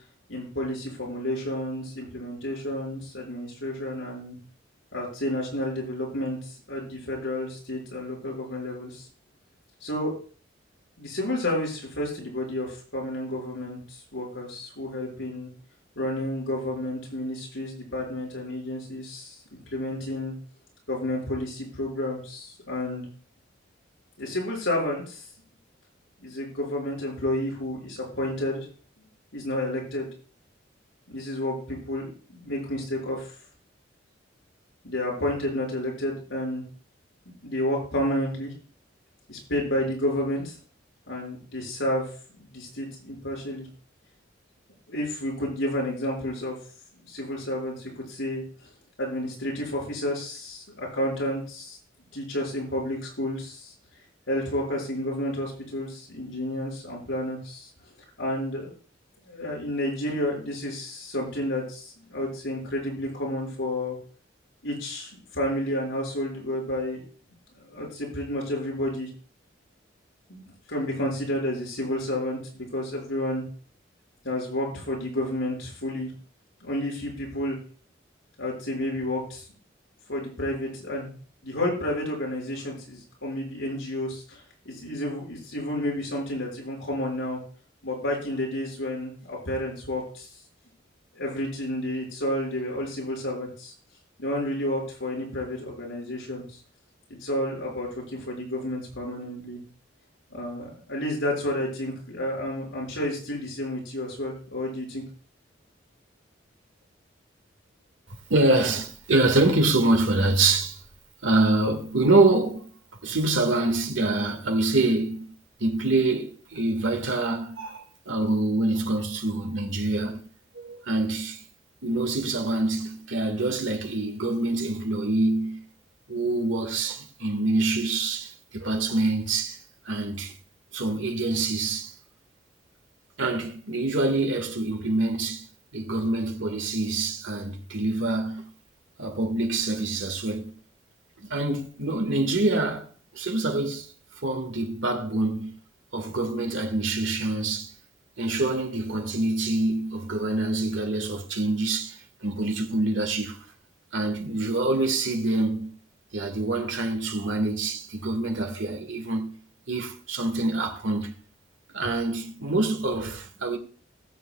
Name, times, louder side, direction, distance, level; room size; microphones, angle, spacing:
voice 1, 0.3-4.4 4.9-9.1 9.8-10.1 11.0-15.5 16.0-20.3 20.9-23.0 24.2-25.2 26.2-28.7 29.0-30.1 31.1-33.3 34.8-36.6 37.4-38.5 39.3-40.5 41.1-43.7 44.9-46.6 47.0-48.7 49.0-51.8 52.1-53.7 54.3-57.7 58.2-58.7 59.3-64.0 64.6-67.0 67.5-69.1 70.3-73.4 74.2-76.1 76.6-77.6 78.4-79.5 80.1-81.2 81.4-87.4 87.8-90.3 91.1-93.7 94.2-96.6 97.1-99.6 100.3-105.0, left 1 dB, 85° left, 5.6 m, -31 dB
voice 2, 108.3-110.8 111.2-112.7 113.0-115.3 115.6-120.2 120.6-121.4 121.8-125.6 126.1-129.6 129.9-130.3 130.7-131.9 133.2-135.4 135.7-138.5 139.0-140.5 141.3-143.9 144.2-145.5 145.9-147.7 148.2-153.4 153.9-155.7 156.1-159.4 159.7-161.1 161.7-163.6, right 2 dB, 90° right, 1.8 m, -25 dB
20.5 x 7.8 x 2.3 m
head